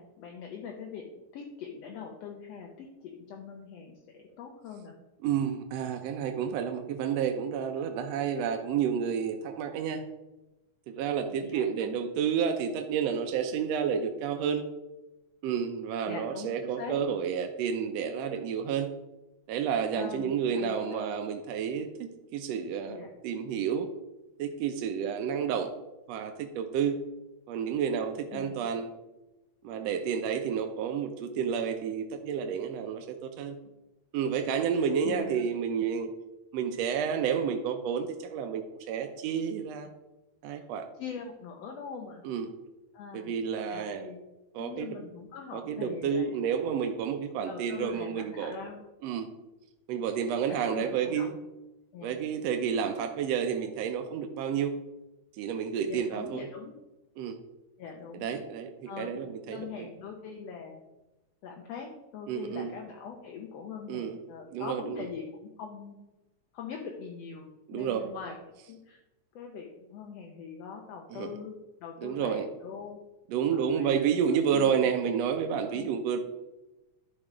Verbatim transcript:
Bạn nghĩ về cái việc tiết kiệm để đầu tư hay là tiết kiệm trong ngân hàng sẽ tốt hơn ạ? Ừm, à, cái này cũng phải là một cái vấn đề cũng rất rất là hay và cũng nhiều người thắc mắc đấy nha. Thực ra là tiết Dạ, kiệm để đầu đúng, tư á, thì tất nhiên là nó sẽ sinh ra lợi nhuận cao hơn, ừm, và dạ, nó đúng, sẽ chính có cơ xác. hội, à, tiền đẻ ra được nhiều hơn. Đấy là dành cho Vâng, những người chính nào xác. mà mình thấy thích cái sự, à, Dạ, tìm hiểu, thích cái sự, à, năng động và thích đầu tư. Còn những người nào thích an ừm, toàn mà để tiền đấy thì nó có một chút tiền lời thì tất nhiên là để ngân hàng nó sẽ tốt hơn. Ừm, với cá nhân mình ấy nhá, ừm, thì mình, ờ, mình sẽ nếu mà mình có vốn thì chắc là mình cũng sẽ chia ra hai khoản. chia ra một nửa, đúng hông ạ? Ừm, À, bởi vì dạ, là thì có giống cái như mình cũng có có học cái đầu về là tư nếu mà mình có một cái khoản đầu tiền tư rồi mà là nó mình bỏ cả ừm, mình bỏ tiền vào ngân cả hàng đấy vốn với lẫn cái đồng. với Dạ, cái thời kỳ lạm phát bây giờ thì mình thấy nó không được bao nhiêu, chỉ là mình gửi dạ, tiền vào đúng, thôi. dạ, đúng, Ừm, dạ, thì đúng. đấy, đấy, thì cái Ờ, đấy là mình thấy ngân hợp lý. hàng đôi khi là lạm phát, đôi Ừm, khi là ừm, cái bảo hiểm của ngân hàng, ừm, ờ, đúng có rồi, vấn đúng đề rồi, gì cũng không không giúp được gì nhiều, đúng nên rồi. ngoài cái cái việc ngân hàng thì có đầu tư đầu tư Đúng rồi, vàng đô, đúng, hoặc đúng. là Vậy ví dụ như vừa rồi nè, mình nói với bạn ví ừm, dụ vừa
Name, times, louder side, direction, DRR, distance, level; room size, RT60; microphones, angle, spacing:
voice 1, 0.0-5.0 11.3-12.0 16.1-17.0 20.0-21.1 22.9-23.1 28.3-28.7 35.0-35.4 41.0-42.2 42.9-43.3 43.7-44.2 44.6-46.5 47.5-48.8 50.5-51.3 51.9-52.1 55.9-56.8 57.8-58.3 58.9-59.2 59.5-60.8 61.4-65.3 65.6-66.0 66.5-68.4 68.7-69.0 69.4-73.0 73.5-74.9 75.7-75.9, left 6 dB, 70° left, 1 dB, 1.8 m, -42 dB
voice 2, 5.2-10.0 10.9-14.6 15.4-18.9 19.5-23.9 24.4-25.7 26.1-27.0 27.5-28.9 29.6-33.6 34.1-36.1 36.5-39.9 40.4-40.9 42.2-42.5 43.1-44.0 44.5-45.0 45.5-48.6 49.0-49.3 49.9-51.3 52.0-54.7 55.4-56.5 57.2-57.4 58.2-59.9 62.3-62.7 63.9-64.2 64.5-65.0 67.7-68.1 71.1-71.3 72.0-72.5 73.3-76.2, right 7 dB, 80° right, 5 dB, 1.5 m, -30 dB
11.0 x 4.7 x 4.9 m, 1.0 s
omnidirectional pair, 3.6 m